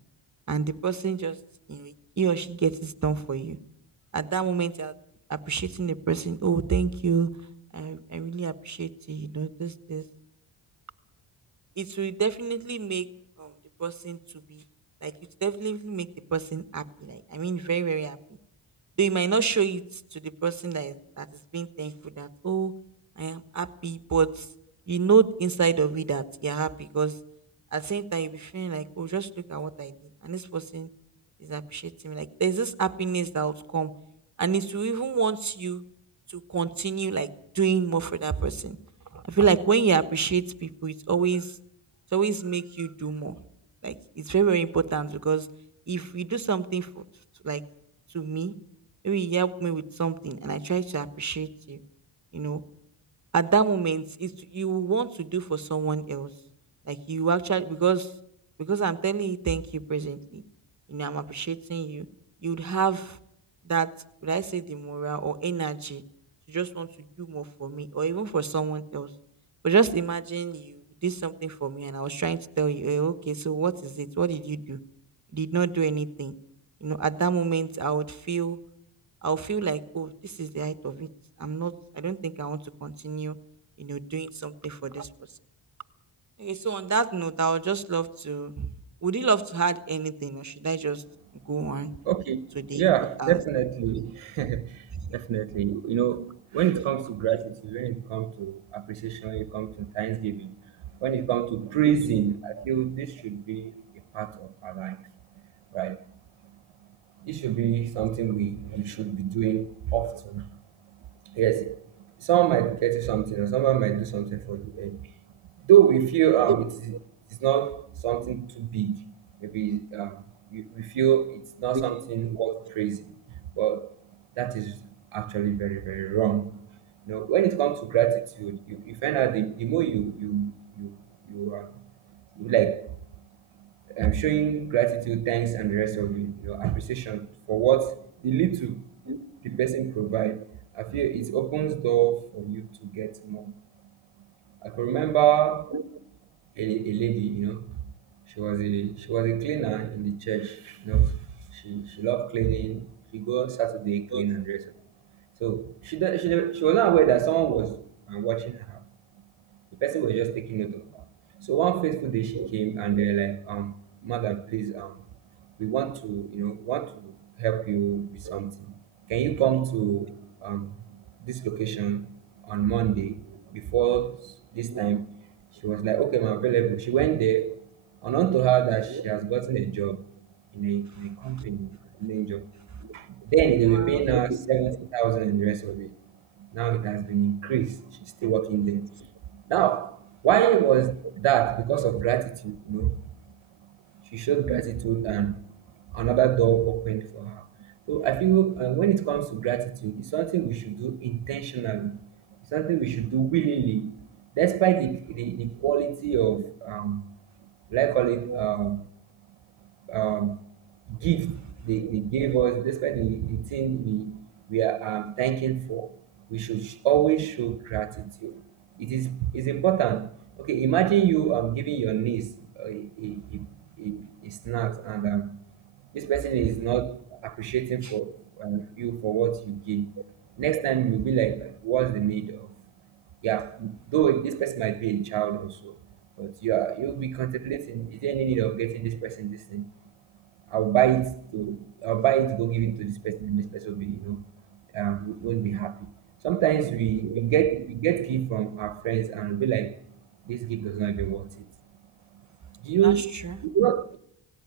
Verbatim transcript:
and the person just, you know, he or she gets it done for you. At that moment, you're appreciating the person. Oh, thank you. I, I really appreciate you. You know, this, this. It will definitely make um, the person to be like, it definitely make the person happy. Like, I mean, very, very happy. Though you might not show it to the person that is, that is being thankful that, oh, I am happy, but you know inside of it that you're happy because at the same time you'll be feeling like, oh, just look at what I did. And this person is appreciating me. Like, there's this happiness that will come. And it will even want you to continue like doing more for that person. I feel like when you appreciate people, it's always it always make you do more. Like, it's very, very important because if you do something for to, like to me, maybe you help me with something and I try to appreciate you, you know, at that moment it's you will want to do for someone else. Like, you actually, because because I'm telling you thank you presently, you know, I'm appreciating you, you'd have that, would I say, the moral or energy to just want to do more for me or even for someone else. But just imagine you did something for me and I was trying to tell you, "Eh, okay, so what is it? What did you do? You did not do anything." You know, at that moment I would feel I'll feel like, oh, this is the height of it. I'm not I don't think I want to continue, you know, doing something for this person. Okay, so on that note, I would just love to would you love to add anything or should I just go on Okay, to the yeah, importance? definitely. Definitely. You know, when it comes to gratitude, when it comes to appreciation, when it comes to thanksgiving, when it comes to praising, I feel this should be a part of our life, right? It should be something we, we should be doing often. Yes, someone might get you something or someone might do something for you. And though we feel um, it's, it's not something too big, maybe um, we, we feel it's not something worth praising, but that is actually very, very wrong. You know, when it comes to gratitude, you, you find out the, the more you you you you uh, you like um, showing gratitude, thanks, and the rest of it, you know, appreciation for what the little the person provide. I feel it opens door for you to get more. I can remember a, a lady, you know, she was a she was a cleaner in the church. You know, she she loved cleaning. She go Saturday clean and the rest of it. So she don't- she don't- she was not aware that someone was uh, watching her. The person was just taking note of her. So one fateful day she came and they're like, um, madam, please, um, we want to, you know, want to help you with something. Can you come to um this location on Monday before this time? She was like, okay, I'm available. She went there, unknown to her that she has gotten a job in a, in a company, in a job. Then they were paying her seventy thousand and the rest of it. Now it has been increased. She's still working there. Now, why was that? Because of gratitude, you know. She showed gratitude and another door opened for her. So I feel uh, when it comes to gratitude, it's something we should do intentionally. It's something we should do willingly, despite the, the, the quality of um, like call it um, um, gift they, they gave us, despite the, the thing we we are um, thanking for, we should sh- always show gratitude. It is is important. Okay, imagine you um giving your niece a a, a, a, a snack and um, this person is not appreciating for um, you for what you give. Next time you'll be like, what's the need of? Yeah, though this person might be a child also, but you are you'll be contemplating, is there any need of getting this person this thing? I'll buy it to I'll buy it to go give it to this person and this person will be, you know, um won't be happy. Sometimes we, we get we get gift from our friends and we'll be like, this gift does not even worth it. Do That's you true.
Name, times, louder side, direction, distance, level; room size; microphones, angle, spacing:
voice 1, 0.5-1.4 1.7-3.6 4.1-4.9 5.3-7.3 7.7-10.1 11.8-13.1 13.4-13.5 13.8-14.2 14.5-14.6 15.0-15.1 15.4-18.2 19.0-22.7 23.2-24.5 24.9-27.2 27.7-29.9 30.2-30.9 31.4-33.9 34.4-35.8 36.3-37.3 37.5-38.8 39.1-41.6 42.1-43.4 43.8-45.5 45.9-47.0 47.4-47.6 48.1-48.5 49.0-51.8 52.3-52.6 53.3-56.3 56.8-58.1 58.6-60.4 60.9-62.1 62.4-63.2 63.6-63.9 64.2-66.0 66.5-69.1 69.6-74.8 75.3-76.4 76.8-78.6 79.2-81.1 81.4-83.4 83.8-85.1 86.4-88.7 89.0-91.0 91.5-91.9 92.5-92.9 93.2-93.4 95.0-95.1 96.7-96.8 97.3-97.4 102.6-102.7 116.5-116.6 121.7-122.0 139.1-139.2 145.7-145.8 154.1-154.3 162.3-162.5 168.3-168.4 174.7-174.8 178.9-179.1 181.4-181.5 182.8-182.9 183.7-184.0 184.3-184.4 190.3-190.4 208.3-208.5 211.8-211.9 247.0-247.2 252.8-253.4, right 6 dB, 35° right, 1.3 m, -28 dB
voice 2, 92.1-100.5 101.0-103.8 104.1-105.0 105.7-106.0 107.2-110.5 111.2-111.8 112.2-115.1 115.6-116.7 117.3-119.0 119.4-120.2 120.5-123.1 123.5-123.9 124.4-124.8 125.1-126.6 127.0-131.0 131.2-131.7 132.4-133.0 133.9-138.8 139.4-140.5 140.7-143.5 144.6-145.7 146.6-147.7 148.3-151.2 151.5-154.7 155.4-158.8 159.8-161.0 161.4-163.7 164.0-165.0 165.6-168.7 169.1-170.8 171.2-172.1 172.4-175.1 175.5-177.6 178.0-180.0 180.5-182.5 182.9-185.9 186.4-188.9 189.3-193.0 194.0-195.4 195.9-197.5 197.9-202.0 202.5-204.0 204.3-207.1 207.7-208.9 209.9-210.4 210.9-214.2 214.5-215.9 216.3-218.4 218.8-223.5 223.8-225.4 225.9-229.9 230.4-232.5 233.2-235.8 236.2-239.7 240.5-244.2 244.7-245.9 246.2-249.8 250.3-251.5 252.6-254.0, right 11 dB, 75° right, 0.9 m, -26 dB
18.0 x 17.5 x 9.5 m
cardioid pair, 75°, 50 cm